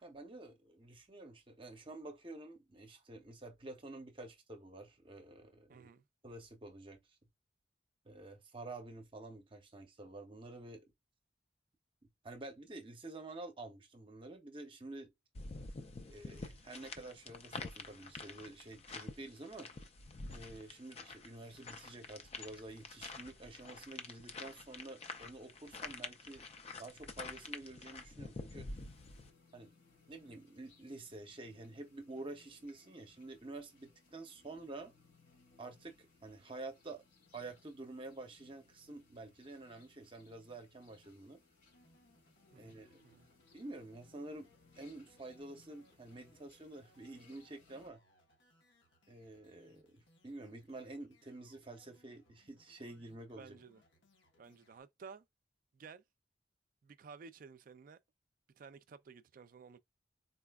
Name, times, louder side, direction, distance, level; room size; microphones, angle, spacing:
voice 1, 0.0-5.9 6.2-7.0 8.0-10.8 12.0-15.1 16.1-19.7 20.3-26.5 26.8-28.8 29.5-29.7 30.1-34.9 35.6-37.0 37.3-41.4 42.6-43.2 43.5-44.5 44.7-48.0 49.1-53.5, right 2 dB, 30° right, 0.8 m, -49 dB
voice 2, 5.7-6.0 42.5-43.3 53.4-53.8 54.4-55.3 55.7-56.0 56.8-58.0 58.6-59.8, right 5 dB, 45° right, 0.3 m, -54 dB
sound 1, 15.3-29.3, left 3 dB, 35° left, 0.4 m, -48 dB
sound 2, 28.6-47.9, left 4 dB, 70° left, 2.4 m, -67 dB
sound 3, 41.7-54.8, left 1 dB, 85° left, 1.1 m, -70 dB
4.0 x 2.2 x 2.3 m
head